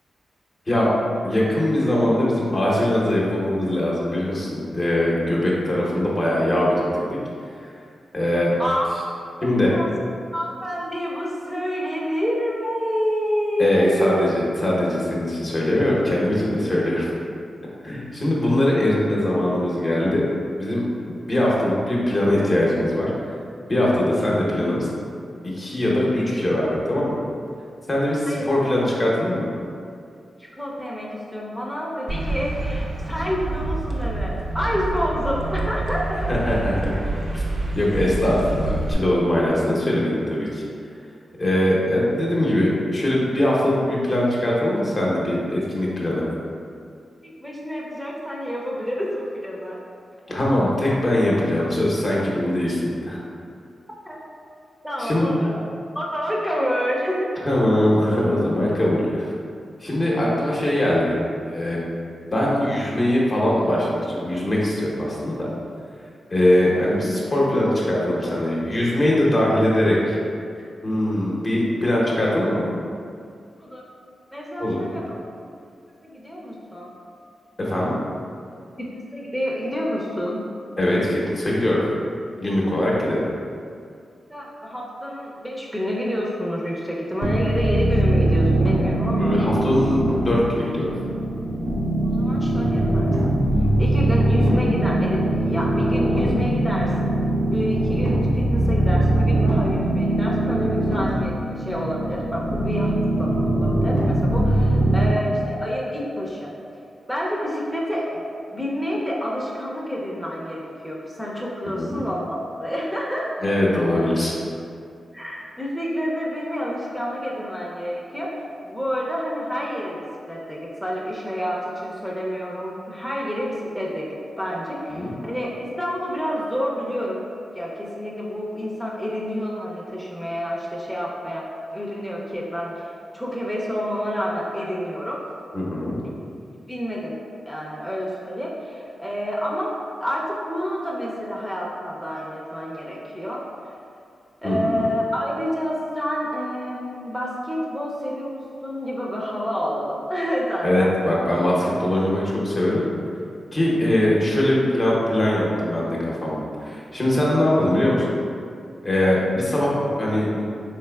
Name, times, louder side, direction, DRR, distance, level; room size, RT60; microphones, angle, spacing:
voice 1, 1.2-7.2 8.1-8.6 9.4-9.7 13.6-17.1 17.8-20.2 20.6-23.1 23.7-24.9 25.6-27.2 27.9-29.5 36.3-36.9 37.3-37.4 37.7-40.6 41.4-46.3 50.3-53.2 55.0-55.3 57.4-59.3 59.8-61.2 61.5-61.8 62.3-65.5 66.3-70.2 70.8-72.6 74.6-74.8 77.6-78.0 80.8-81.8 82.4-83.2 89.2-90.9 104.7-105.0 111.8-111.9 113.4-114.3 124.9-125.1 135.5-136.0 144.4-144.8 150.6-152.8 153.5-158.1 158.8-160.5, left 1 dB, 45° left, -5 dB, 0.8 m, -21 dB
voice 2, 8.6-8.9 9.4-9.9 10.3-14.3 28.3-28.5 30.4-36.2 47.2-49.8 54.1-54.2 54.8-55.6 55.9-57.3 73.6-73.8 74.3-75.2 76.0-76.9 78.8-80.4 84.3-89.4 92.0-93.3 93.8-97.1 97.5-106.5 107.1-108.2 108.5-113.3 113.7-113.8 115.1-118.4 118.6-127.2 127.5-131.5 131.7-135.2 136.7-137.1 137.5-139.7 140.0-143.4 144.4-150.9, equal, ahead, -4 dB, 0.5 m, -28 dB
sound 1, 32.1-38.9, right 2 dB, 65° right, 0.4 m, -27 dB
sound 2, 87.2-105.1, right 1 dB, 75° left, 0.8 m, -21 dB
3.2 x 2.9 x 2.2 m, 2.3 s
supercardioid pair, 45°, 0 cm